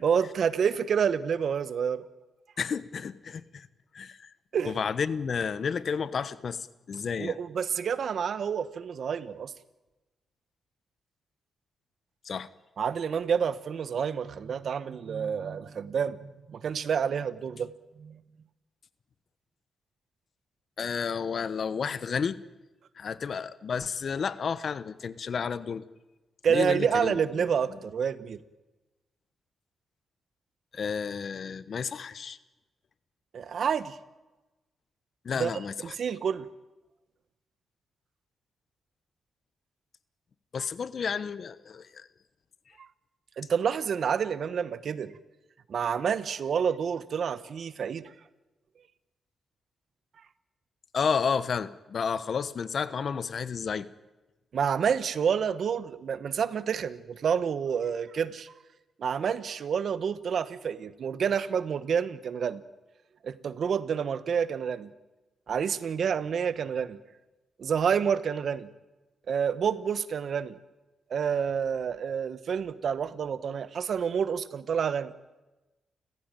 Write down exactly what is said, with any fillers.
هو انت هتلاقيه فاكرها لبلبه وهي صغيره. وبعدين آه، نيللي كريم ما بتعرفش تمثل ازاي و- يعني. وبس جابها معاه هو في فيلم زهايمر اصلا. صح. عادل امام جابها في فيلم زهايمر، خلاها تعمل آه، الخدام، ما كانش لاقي عليها الدور ده. آه ولو واحد غني هتبقى، بس لا اه فعلا ما كانتش لاقي على الدور ده. كان ليه نيللي هيليق على كريم؟ لبلبه اكتر وهي كبيره. آه ما يصحش. عادي، لا ده لا ما يصحش. التمثيل كله. بس برضو يعني. انت ملاحظ ان عادل امام لما كبر ما عملش ولا دور طلع فيه فايده. اه اه فعلا بقى خلاص من ساعة ما عمل مسرحية الزعيم. ما عملش ولا دور م- من ساعه ما تخن وطلع له آه، كرش. ما عملش ولا دور طلع فيه فقير. مرجان احمد مرجان كان غني، التجربه الدنماركيه كان غني، عريس من جهه امنيه كان غني، زهايمر كان غني، آه، بوبوس كان غني، آه، آه، الفيلم بتاع الوحده الوطنيه حسن ومرقص كان طالع غني.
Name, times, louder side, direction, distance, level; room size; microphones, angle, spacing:
voice 1, 0.0-2.0 4.5-4.7 7.2-9.5 12.8-17.7 18.0-18.2 26.4-28.4 33.3-34.0 35.3-35.5 35.8-36.5 43.4-45.1 45.7-48.1 54.5-58.5 59.0-62.6 63.2-64.9 65.5-67.0 67.6-68.7 69.3-70.6 71.1-75.1, right 7 dB, 65° right, 1.2 m, -28 dB
voice 2, 2.6-3.7 3.9-4.3 4.6-6.6 6.9-7.3 12.2-12.5 20.8-22.4 23.0-25.8 26.5-27.2 30.7-32.4 35.2-35.7 40.5-42.1 50.9-53.9, left 6 dB, 60° left, 1.1 m, -31 dB
29.5 x 15.5 x 9.1 m
cardioid pair, 85°, 0 cm